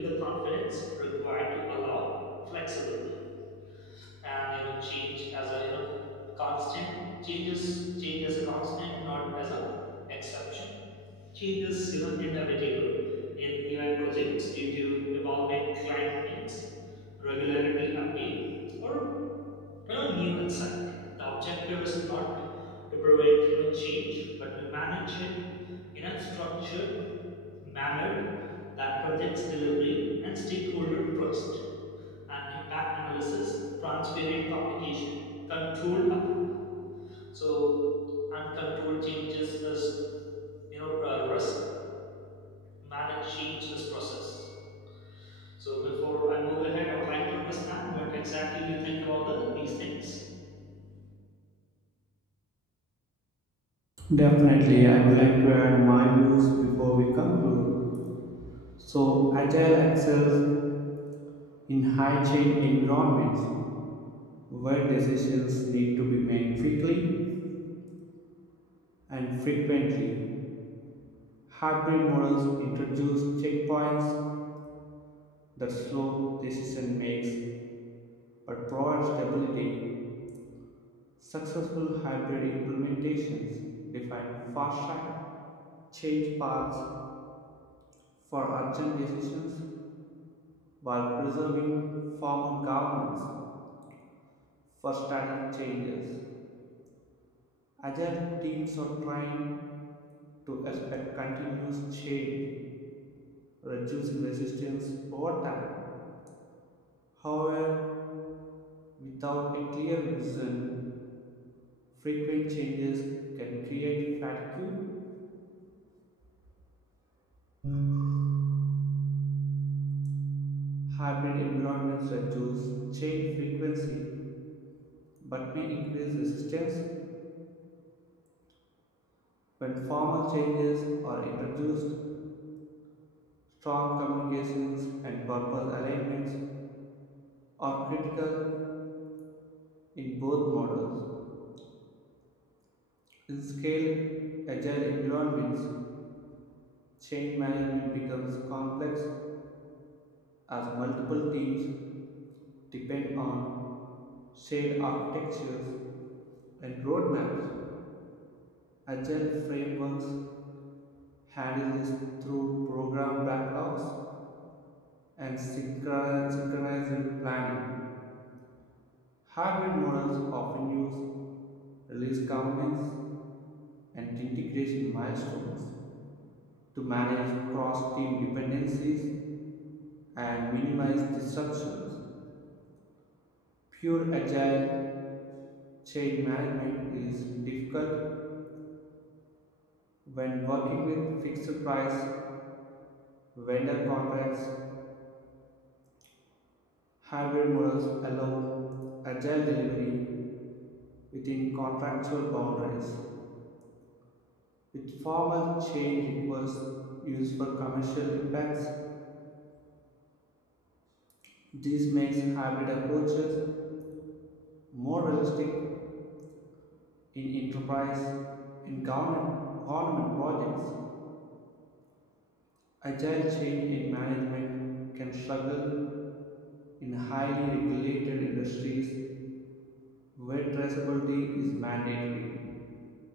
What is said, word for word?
the confidence required to allow flexibility and you know change as a you know constant changes change as a constant, not as a exception. Change is you know inevitable in A I projects due to evolving client needs, regularity update, or you know new insight. The objective is not to prevent you know change, but to manage it in a structured manner that protects delivery and stakeholder trust. And impact analysis, transparent communication, controlled approval. So uncontrolled changes is you know a risk. Manage change this process. So before I move ahead, I would like to understand what exactly you think about the, these things. Definitely, I would like to add my views before we conclude. So, Agile excels in high change environments where decisions need to be made quickly and frequently. Hybrid models introduce checkpoints that slow decision makes but provide stability. Successful hybrid implementations define fast track change paths for urgent decisions while preserving formal governance for static changes. Agile teams are trained to expect continuous change, reducing resistance over time. However, without a clear vision, frequent changes can create fatigue, hybrid environments reduce change frequency but may increase resistance when formal changes are introduced. Strong communications and purpose alignments are critical in both models. In scaled agile environments, change management becomes complex as multiple teams depend on shared architectures and roadmaps. Agile frameworks handle this through program backlogs and synchro- synchronized planning. Hybrid models often use release governance and integration milestones to manage cross team dependencies and minimize disruptions. Pure agile change management is difficult when working with fixed price vendor contracts. Hybrid models allow agile delivery within contractual boundaries, with formal change requests used for commercial impacts. This makes hybrid approaches more realistic in enterprise and government, government projects. Agile change in management can struggle in highly regulated industries where traceability is mandatory.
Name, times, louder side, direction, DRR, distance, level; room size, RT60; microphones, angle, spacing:
voice 1, 0.0-2.1 2.5-3.0 3.7-5.9 6.4-6.9 7.2-9.7 10.1-10.7 11.3-16.6 17.2-18.4 18.8-19.1 19.9-25.4 25.6-26.9 27.6-31.6 32.0-35.1 35.5-36.5 37.0-37.8 38.3-39.9 40.7-41.6 42.8-44.5 44.9-50.2, equal, 75° left, -6 dB, 1.1 m, -31 dB
voice 2, 54.0-57.7 58.8-60.4 61.7-63.4 64.5-67.0 69.1-70.2 71.5-74.1 75.6-77.3 78.5-79.8 81.2-83.5 83.9-85.0 85.9-86.8 88.3-89.6 90.8-91.8 92.2-93.2 94.8-96.0 97.8-99.5 100.5-102.4 103.6-105.7 107.2-107.7 109.0-110.7 112.0-113.0 113.4-114.7 117.9-118.3 120.9-122.7 122.9-124.1 125.2-126.8 129.6-131.8 133.6-136.3 137.6-138.5 140.0-140.9 143.3-144.0 144.5-145.5 147.0-149.1 150.5-151.7 152.7-153.5 154.3-155.6 156.6-157.3 158.9-160.1 161.3-161.9 162.2-163.8 165.2-167.7 169.3-171.0 171.9-172.8 173.9-175.6 176.8-179.1 180.1-181.9 183.7-184.7 185.9-188.0 190.1-192.0 193.4-194.5 197.0-198.5 199.0-200.0 201.1-203.0 204.7-206.6 207.0-208.7 211.5-213.4 214.7-215.5 217.1-218.1 218.6-219.3 219.7-220.5 222.8-224.5 224.9-225.7 226.8-228.9 230.2-232.4, right 1 dB, 10° right, -3 dB, 0.4 m, -29 dB
Bass guitar, 117.6-123.9, right 5 dB, 50° right, 0.7 m, -31 dB
2.7 x 2.2 x 3.8 m, 2.4 s
cardioid pair, 125°, 33 cm